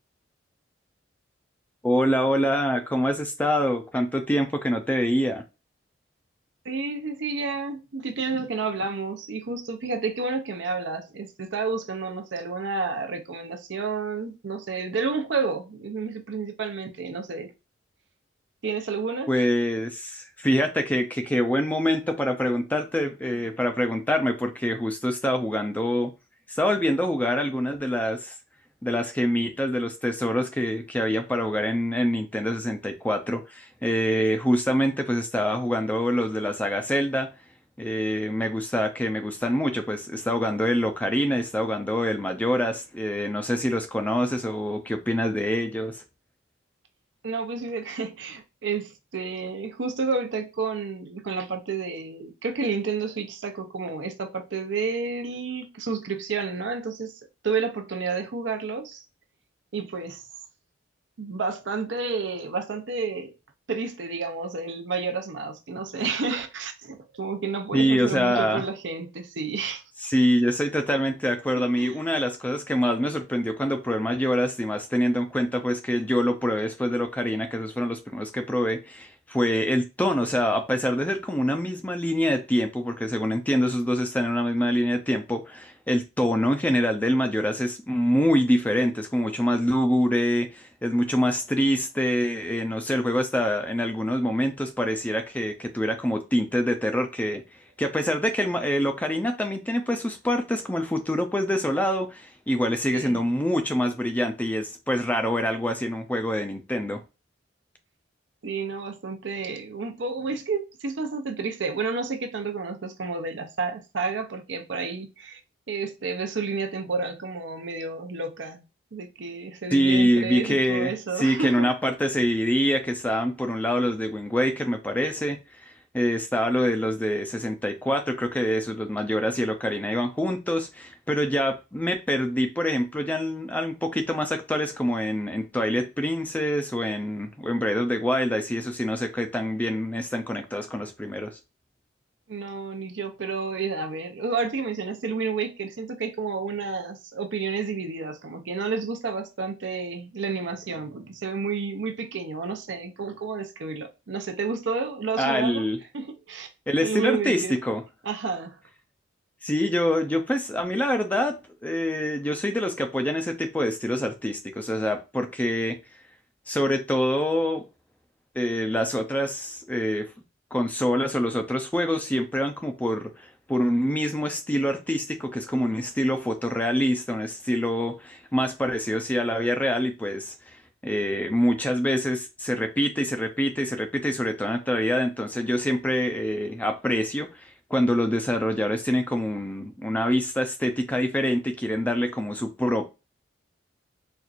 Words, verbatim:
Hola, hola, ¿cómo has estado? ¿Cuánto tiempo que no te veía? Sí, sí, sí, ya, ya tienes que no hablamos. Y justo, fíjate, qué bueno que me hablas. Este, estaba buscando, no sé, alguna recomendación, no sé, de algún juego, mm, principalmente, no sé. ¿Tienes alguna? Pues fíjate que, que, qué buen momento para preguntarte, eh, para preguntarme, porque justo estaba jugando, estaba volviendo a jugar algunas de las, de las gemitas, de los tesoros que, que había para jugar en, en Nintendo sesenta y cuatro. Eh, justamente pues estaba jugando los de la saga Zelda. Eh, me gusta, que me gustan mucho, pues estaba jugando el Ocarina, y estaba jugando el Majoras. Eh, no sé si los conoces o qué opinas de ellos. No, pues fíjate, este, justo ahorita con, con la parte de, creo que el Nintendo Switch sacó como esta parte de suscripción, ¿no? Entonces tuve la oportunidad de jugarlos y pues bastante, bastante triste, digamos, el Mayoras Mask, no sé, como que no puedes Y o hacer mucho por la sea... gente, sí. Sí, yo estoy totalmente de acuerdo. A mí una de las cosas que más me sorprendió cuando probé el Mayoras, y más teniendo en cuenta pues que yo lo probé después de la Ocarina, que esos fueron los primeros que probé, fue el tono. O sea, a pesar de ser como una misma línea de tiempo, porque según entiendo esos dos están en una misma línea de tiempo, el tono en general del Mayoras es muy diferente, es como mucho más lúgubre, es mucho más triste. Eh, no sé, el juego hasta en algunos momentos pareciera que, que tuviera como tintes de terror que que a pesar de que el, ma- el Ocarina también tiene pues sus partes como el futuro pues desolado, igual sigue siendo Sí. mucho más brillante y es pues raro ver algo así en un juego de Nintendo. Sí, no, bastante, un poco, es que sí es bastante triste. Bueno, no sé qué tanto conozcas como de la sa- saga, porque por ahí este, ves su línea temporal como medio loca, de que se divide en Sí, vi tres y todo que eso. sí, que en una parte se dividía, que estaban por un lado los de Wind Waker, me parece, eh, estaba lo de los de sesenta y cuatro, creo que esos, los Mayoras y el Ocarina iban juntos, pero ya me perdí, por ejemplo, ya en, en un poquito más actuales como en, en Twilight Princess o en, o en Breath of the Wild, ahí sí, eso sí no sé qué tan bien están conectados con los primeros. No, ni yo, pero eh, a ver, ahorita que mencionaste el Wind Waker, siento que hay como unas opiniones divididas, como que no les gusta bastante la animación, porque se ve muy, muy pequeño, o no sé, ¿cómo, cómo describirlo? No sé, ¿te gustó? ¿Lo has jugado? Al, el El estilo Wind Waker. artístico. Ajá. Sí, yo, yo pues a mí la verdad, eh, yo soy de los que apoyan ese tipo de estilos artísticos, o sea, porque sobre todo eh, las otras eh, consolas o los otros juegos siempre van como por, por un mismo estilo artístico, que es como un estilo fotorrealista, un estilo más parecido sí, a la vida real, y pues eh, muchas veces se repite y se repite y se repite, y sobre todo en la actualidad. Entonces yo siempre eh, aprecio cuando los desarrolladores tienen como un- una vista estética diferente y quieren darle como su propio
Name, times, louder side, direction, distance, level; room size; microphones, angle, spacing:
voice 1, 1.8-5.4 19.3-26.1 26.5-28.3 28.8-37.3 37.8-46.0 67.7-68.6 70.0-97.4 97.8-107.0 119.7-141.4 155.2-155.8 156.7-157.8 159.4-165.8 166.5-167.6 168.3-170.1 170.5-180.3 180.8-192.9, equal, 10° left, 0.4 m, -25 dB
voice 2, 6.6-17.5 18.6-19.5 23.2-23.4 47.2-57.1 57.4-59.0 59.7-60.2 61.2-63.3 63.7-69.8 71.7-72.0 102.9-103.2 108.4-115.4 115.7-118.6 118.9-121.7 142.3-155.7 155.9-156.5 156.8-157.5 158.0-158.6, right 4 dB, 75° right, 0.6 m, -30 dB
4.3 x 2.5 x 2.4 m
head